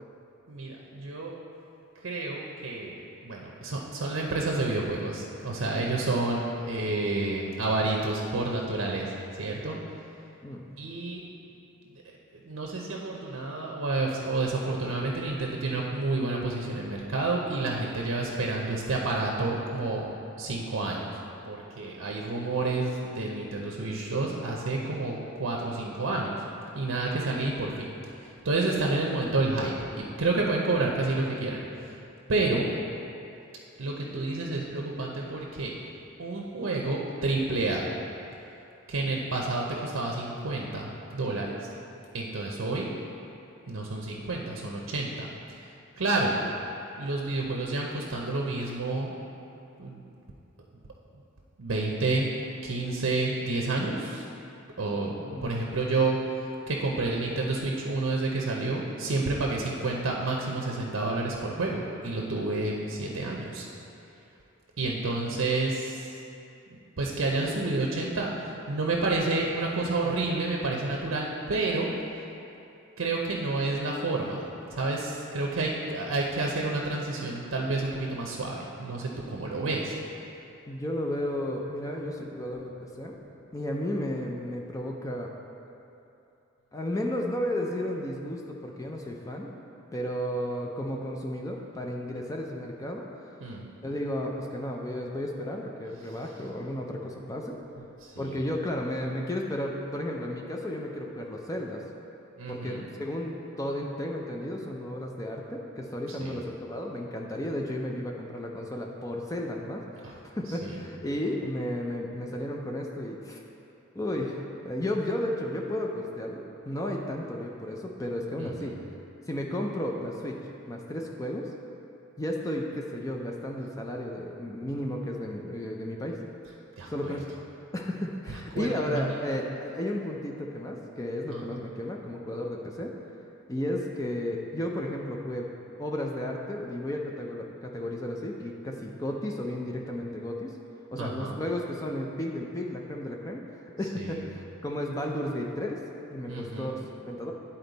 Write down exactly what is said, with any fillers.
Mira, yo creo que, bueno, son, son empresas de videojuegos. O sea, ellos son eh, avaritos por naturaleza, ¿cierto? Mm. Y eh, no sé si afortunada o, des- o desafortunadamente Nintendo tiene una muy buena posición en el mercado y la gente lleva esperando este aparato como cinco años. Porque hay rumores del Nintendo Switch dos hace como cuatro o cinco años y nada que salir por fin. Entonces están en el momento del hype y creo que pueden cobrar casi lo que quieran. Pero lo que tú dices es preocupante porque un juego triple A que en el pasado te costaba cincuenta dólares, entonces hoy no son cincuenta, son ochenta. Claro, los videojuegos llevan costando lo mismo veinte, quince, diez años. O, por ejemplo, yo que compré el Nintendo Switch uno desde que salió, siempre pagué cincuenta, máximo sesenta dólares por juego y lo tuve siete años. Y entonces, pues que hayan subido ochenta no me parece una cosa horrible, me parece natural, pero creo que no es la forma, ¿sabes? Creo que hay, hay que hacer una transición tal vez un poquito más suave. No sé tú cómo lo ves. Yo lo veo, mira, yo soy jugador de P C y a mí me, me provoca, al menos no voy a decir un disgusto porque yo no soy fan, pero como consumidor, para ingresar a ese mercado, Mm, yo digo, es que no, voy a, voy a esperar a que rebaje o alguna otra cosa pase. Porque yo, sí. claro, me, me quiero esperar, por ejemplo, en mi caso yo me quiero jugar los Zeldas, porque Ujú, según todo tengo entendido son obras de arte, que hasta ahorita no las he sí. probado, me encantaría, de hecho yo me iba a comprar la consola por Zelda nomás, Sí. y me, me, me salieron con esto y, uy, yo, yo de hecho, yo puedo costearlo, no hay tanto lío por eso, pero es que aún así, Ujú. si me compro la Switch más tres juegos, ya estoy, qué sé yo, gastando el salario de- mínimo que es de, mi eh, de mi país, De solo con eso. acuerdo. De Y acuerdo. ahora, Imagínate. eh, hay un puntito que más, que es lo que más me quema como jugador de P C, y es que yo, por ejemplo, jugué obras de arte, y voy a categor- categorizar así, que casi GOTYs o bien directamente GOTYs, o sea, los Ajá. juegos que son el pick del pick, la creme de la creme, Sí. como es Baldur's Gate tres, y me costó Ujú. cincuenta dólares.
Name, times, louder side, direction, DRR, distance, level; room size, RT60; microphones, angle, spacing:
voice 1, 0.5-1.3 2.0-3.0 3.2-9.8 10.8-11.2 12.4-20.1 20.4-21.1 21.4-26.4 26.7-27.9 28.2-32.0 32.3-32.7 33.8-35.7 36.2-37.9 38.9-41.6 42.1-42.9 43.7-45.3 45.6-46.4 47.0-49.1 49.8-50.0 51.6-52.3 52.6-54.2 54.8-55.1 55.4-56.2 56.7-63.7 64.8-66.0 66.7-71.9 73.0-74.4 74.7-79.9 93.4-93.7 98.0-98.3 102.4-102.9 106.1-106.4 110.6-110.8 118.4-118.7 126.8-127.2 128.5-129.2 131.3-131.4 141.0-141.4 144.0-144.2 146.3-146.7, right 2 dB, 80° right, -1 dB, 0.7 m, -29 dB
voice 2, 55.2-55.6 80.7-83.2 83.5-85.3 86.7-89.5 89.9-93.1 93.8-97.6 98.2-101.8 102.5-113.4 113.9-118.8 119.3-120.4 120.7-121.5 122.2-126.2 126.9-127.3 127.7-132.9 133.5-135.5 135.8-140.5 140.9-143.4 143.8-145.8 146.1-147.3, left 1 dB, 15° left, 0 dB, 0.4 m, -33 dB
9.9 x 4.2 x 4.0 m, 2.8 s
head